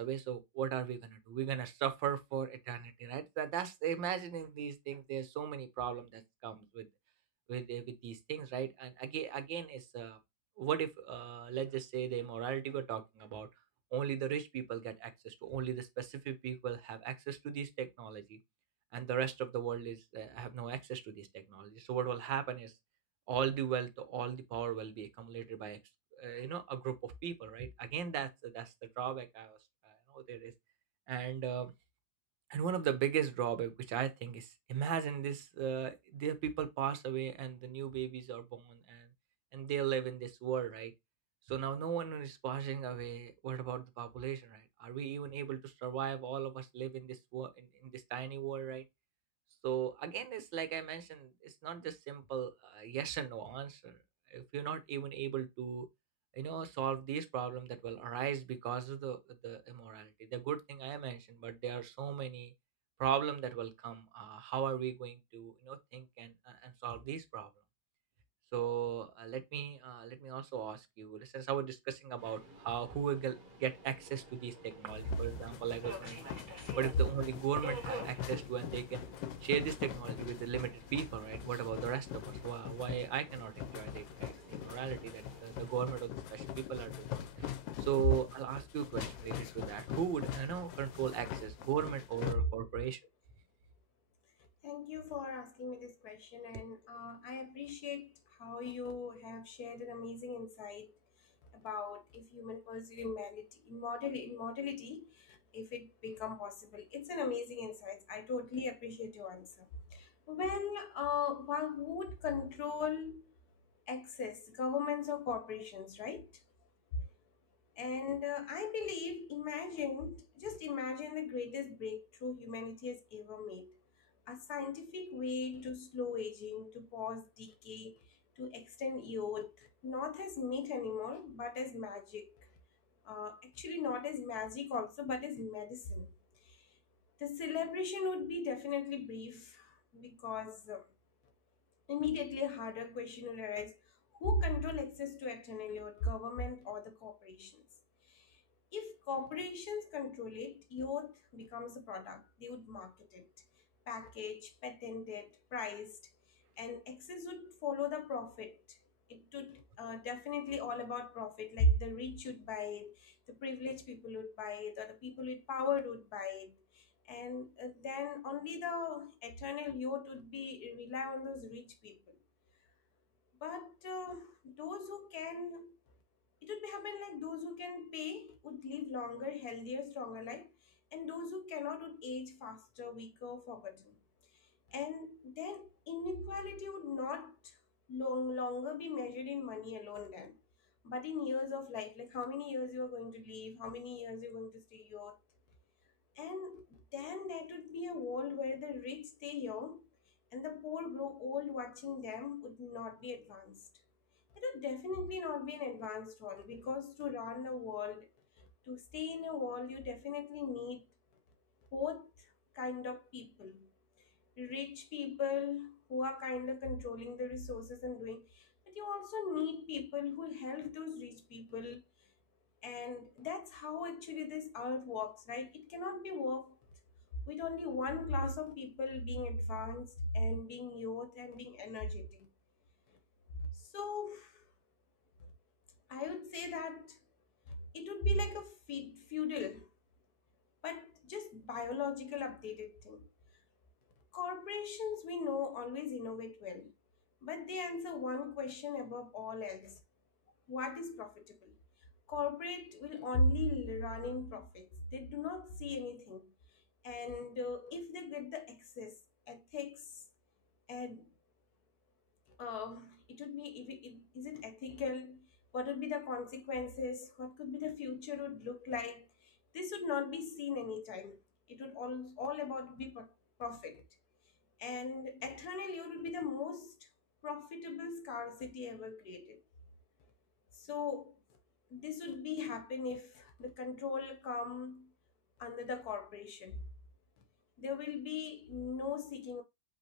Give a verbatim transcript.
away. So what are we gonna do? We're gonna suffer for eternity, right? That, that's imagining these things. There's so many problems that comes with with uh, with these things, right? And again, again, is uh, what if uh, let's just say the immorality we're talking about, only the rich people get access to, only the specific people have access to this technology, and the rest of the world is uh, have no access to this technology. So what will happen is all the wealth, all the power will be accumulated by ex- uh, you know a group of people, right? Again, that's that's the drawback I was uh, you know there is. And um, and one of the biggest drawback which I think is, imagine this, uh, there people pass away and the new babies are born, and and they live in this world, right? So now no one is passing away. What about the population, right? Are we even able to survive? All of us live in this world, in, in this tiny world, right? So again, it's like I mentioned, it's not just simple uh, yes and no answer. If you're not even able to, you know, solve these problems that will arise because of the the immorality, the good thing I mentioned, but there are so many problems that will come. Uh, how are we going to, you know, think and uh, and solve these problems? So uh, let me uh, let me also ask you, since I was discussing about how who will get get access to these technology. For example, I was mentioning, what if the only government have access to and they can share this technology with the limited people, right? What about the rest of us? Why, why I cannot enjoy the, right, the morality that the, the government or the special people are doing? So I'll ask you a question related to that. Who would, you know, control access, government or corporation? Thank you for asking me this question, and uh, I appreciate how you have shared an amazing insight about if human pursue immortality, immortality, immortality, if it become possible. It's an amazing insight. I totally appreciate your answer. Well, uh, one who would control access, governments or corporations, right? And uh, I believe, imagine, just imagine the greatest breakthrough humanity has ever made. A scientific way to slow aging, to pause decay, to extend youth, not as myth anymore, but as magic. Uh, actually, not as magic also, but as medicine. The celebration would be definitely brief because uh, immediately a harder question will arise: who control access to eternal youth, government or the corporations? If corporations control it, youth becomes a product. They would market it, package, patent it, priced, and access would follow the profit. It would uh, definitely all about profit. Like the rich would buy it, the privileged people would buy it, or the people with power would buy it. And uh, then only the eternal youth would be rely on those rich people. But uh, those who can, it would happen like those who can pay would live longer, healthier, stronger life, and those who cannot would age faster, weaker, forgotten. And then inequality would not long longer be measured in money alone then, but in years of life, like how many years you are going to live, how many years you're going to stay youth. And then that would be a world where the rich stay young and the poor grow old. Watching them would not be advanced. It would definitely not be an advanced world, because to run a world, to stay in a world, you definitely need both kind of people. Rich people who are kind of controlling the resources and doing, but you also need people who help those rich people. And that's how actually this earth works, right? It cannot be worked with only one class of people being advanced and being youth and being energetic. So I would say that it would be like a fe- feudal but just biological updated thing. Corporations, we know, always innovate well, but they answer one question above all else: what is profitable? Corporate will only run in profits, they do not see anything. And uh, if they get the access, ethics, and uh, it would be, if it, it- is it ethical, what would be the consequences, what could be the future would look like, this would not be seen anytime. It would all all about be pro- profit. And eternal youth would be the most profitable scarcity ever created. So this would be happen if the control come under the corporation. There will be no seeking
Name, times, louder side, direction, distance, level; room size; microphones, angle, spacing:
voice 1, 0.0-6.9 7.5-10.2 10.6-13.5 13.9-18.4 18.9-22.7 23.3-25.8 26.2-29.6 29.8-30.5 31.1-31.7 32.5-39.1 39.5-40.9 41.5-48.8 49.6-54.0 54.3-55.9 56.3-62.5 63.0-67.5 68.5-76.4 76.8-79.1 79.4-87.5 87.8-93.0 96.5-96.6, right 9 dB, 90° right, 1.5 m, -38 dB
Subway metro underground, 72.2-85.9, equal, 55° right, 1.8 m, -51 dB
sound 1, 74.9-92.3, left 10 dB, 85° left, 1.3 m, -43 dB
voice 2, 94.6-98.1 98.4-100.9 101.5-113.3 113.9-116.3 116.9-117.1 117.8-123.8 124.3-128.0 128.4-132.4 133.0-136.1 136.4-136.7 137.2-140.9 141.9-143.8 144.1-147.6 148.1-148.4 148.7-153.3 153.9-156.0 156.6-158.8 159.1-172.1 173.4-175.7 176.4-180.5 180.9-183.9 184.7-187.5 187.9-190.4 190.8-195.2 196.2-199.8 200.3-203.6 204.3-208.1 208.4-210.8 211.7-212.1 212.5-213.7 214.4-221.8 222.6-226.5 227.3-232.3 233.5-234.4 235.9-237.0 237.7-239.7 240.6-243.0 244.1-246.7 247.2-249.8 250.5-251.5 252.1-256.3 256.8-258.9 259.3-260.0 260.7-261.1 262.4-265.3 265.5-269.1 269.5-271.2 271.5-273.1 273.4-273.8 274.6-276.8 277.2-279.4 280.5-281.2 281.7-284.9 285.4-286.6 287.6-289.4, left 4 dB, 60° left, 1.2 m, -39 dB
5.3 x 3.5 x 2.8 m
omnidirectional pair, 2.0 m